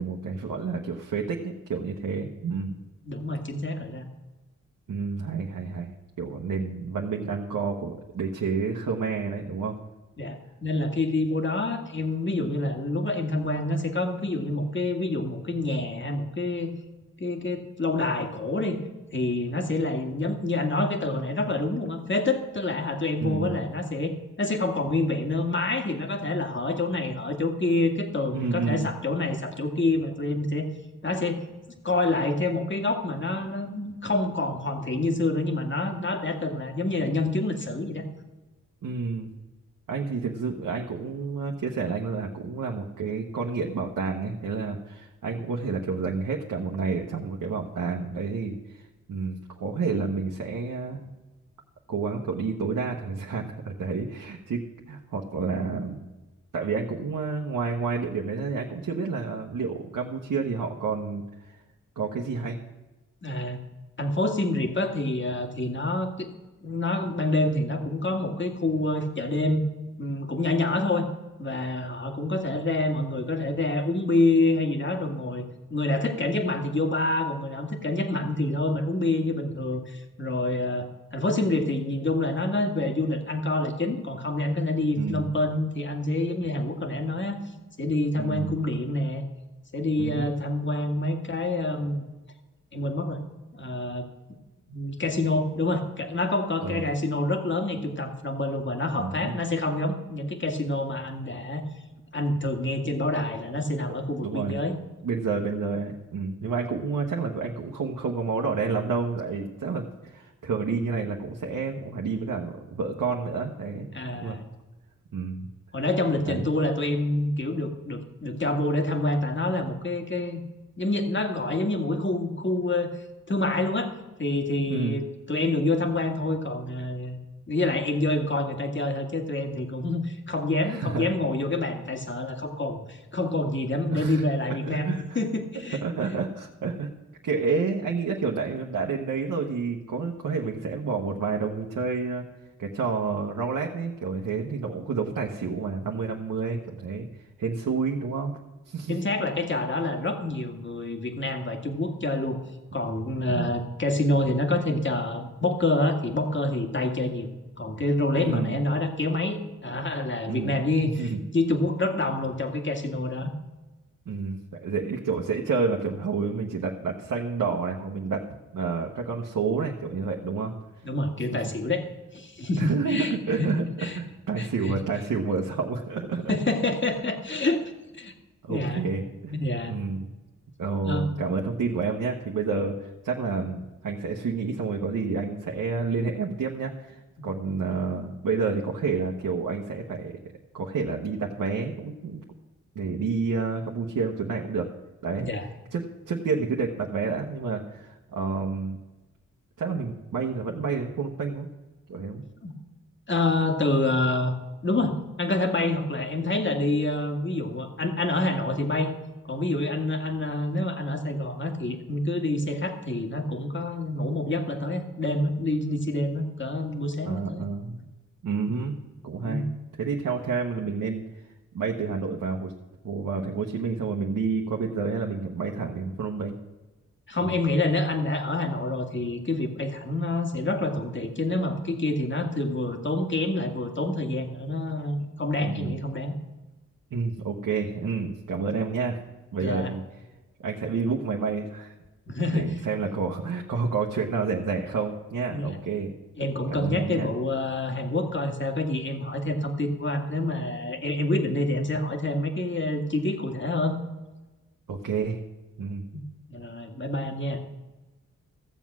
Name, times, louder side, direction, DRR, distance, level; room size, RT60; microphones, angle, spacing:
voice 1, 0.0-2.8 4.9-9.8 23.2-23.6 28.3-28.9 38.8-39.3 39.9-48.8 49.1-51.1 51.9-56.0 56.5-61.6 62.0-62.6 85.0-85.3 88.2-88.5 90.0-90.3 96.6-96.8 99.0-99.4 104.2-104.6 105.0-113.9 114.1-114.4 115.1-115.5 116.2-116.5 124.7-125.0 130.6-131.1 133.9-134.2 134.6-135.2 135.8-136.9 137.2-142.2 142.6-147.1 147.4-148.4 148.7-149.0 153.3-153.5 158.2-158.6 160.3-160.6 160.8-161.2 164.1-168.2 168.5-170.5 171.3-171.4 172.6-176.3 178.4-179.3 179.7-180.1 180.6-190.2 190.5-192.2 192.7-194.7 195.0-195.3 195.7-198.8 199.6-201.5 201.9-202.2 217.0-217.9 218.2-219.5 219.8-221.0 221.5-222.5 222.8-226.4 227.2-227.4 235.4-235.8 236.9-239.0 239.3-239.8 240.4-241.7 242.3-245.9 246.5-247.1 254.7-255.2 255.6-255.8, right 5 dB, 75° right, 1 dB, 1.1 m, -29 dB
voice 2, 3.1-4.1 10.2-16.7 17.2-18.8 19.1-30.7 31.0-31.4 31.8-38.0 63.2-63.6 64.0-66.3 66.6-69.6 70.0-71.0 71.4-75.4 75.7-87.4 87.8-89.2 89.7-92.0 92.7-93.2 93.5-94.4 94.7-101.6 102.1-104.7 113.9-114.4 115.7-120.4 120.8-122.9 123.3-123.9 124.2-127.2 127.5-135.8 148.9-152.4 152.7-157.3 157.6-163.3 170.8-171.9 172.1-174.0 174.4-174.8 176.3-177.7 178.0-178.1 178.5-178.8 179.3-179.7 180.8-181.0 195.2-195.5 202.4-202.5 203.1-204.3 204.6-208.9 209.2-217.5 219.2-219.5 227.1-236.1 239.4-239.7 242.1-242.5 245.3-245.6 246.2-253.8 255.9-256.0 256.3-257.4, left 2 dB, 35° left, 5 dB, 1.9 m, -27 dB
14.5 x 7.4 x 6.1 m, 1.1 s
cardioid pair, 45°, 32 cm